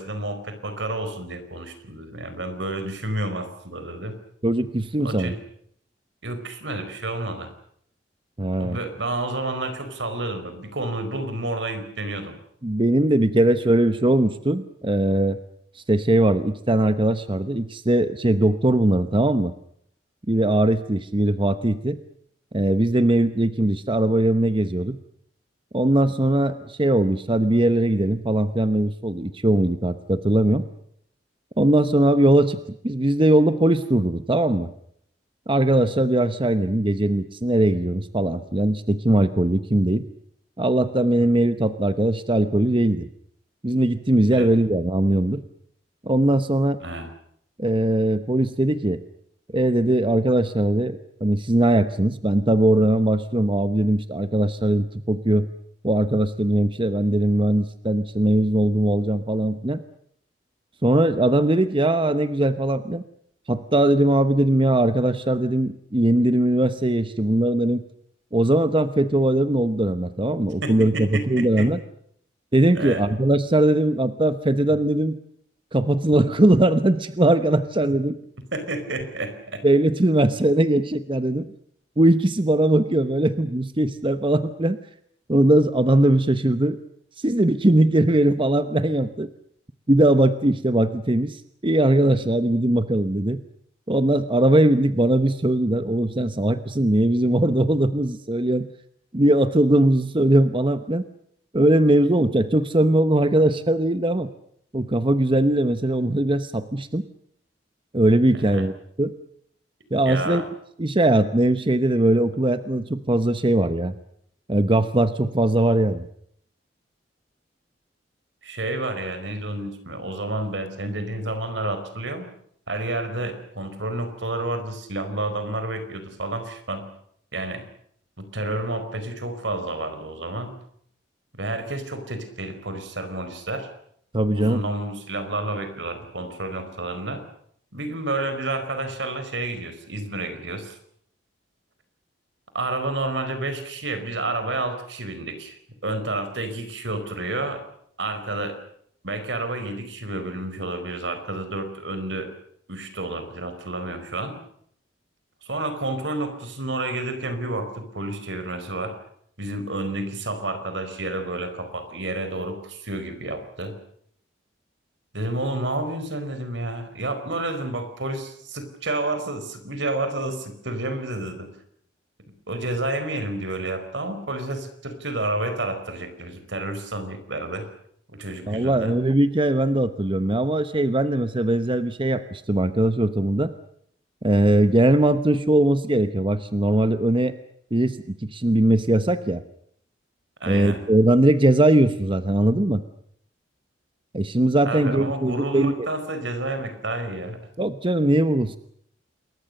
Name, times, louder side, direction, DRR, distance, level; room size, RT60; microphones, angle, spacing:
voice 1, 0.0-4.2 5.0-5.4 6.2-7.5 8.6-12.4 41.2-41.3 44.3-44.5 46.8-47.1 70.6-71.7 72.7-73.0 74.7-74.8 77.8-77.9 78.5-79.6 108.3-108.6 110.0-110.4 118.4-122.3 122.7-126.8 127.3-127.6 128.2-130.5 131.3-133.7 134.3-137.2 137.7-140.8 142.5-147.6 148.0-148.6 149.0-152.3 152.7-154.4 155.4-159.0 159.4-163.8 165.1-171.5 172.5-177.7 178.1-179.0 190.4-190.8 194.6-197.4, right 2 dB, 80° right, 9 dB, 4.7 m, -30 dB
voice 2, 4.4-5.3 8.4-8.8 12.6-15.4 15.7-19.5 20.3-22.0 22.5-25.0 25.7-30.6 31.6-34.7 35.5-40.0 40.6-43.1 43.6-45.4 46.0-46.8 47.6-49.0 49.5-55.5 55.8-59.8 60.8-63.0 63.5-67.8 68.3-71.8 72.5-75.2 75.7-78.1 79.6-81.5 82.0-84.8 85.3-86.8 87.2-89.3 89.9-93.4 93.9-98.7 99.1-101.0 101.5-104.3 104.7-107.0 107.9-109.1 109.9-110.4 110.8-113.9 114.5-116.1 134.1-134.6 178.5-183.5 184.2-187.3 187.7-189.4 190.5-192.8 194.1-195.9 197.6-198.6, right 1 dB, 30° right, 11 dB, 1.0 m, -20 dB
28.0 x 22.0 x 6.7 m, 0.67 s
head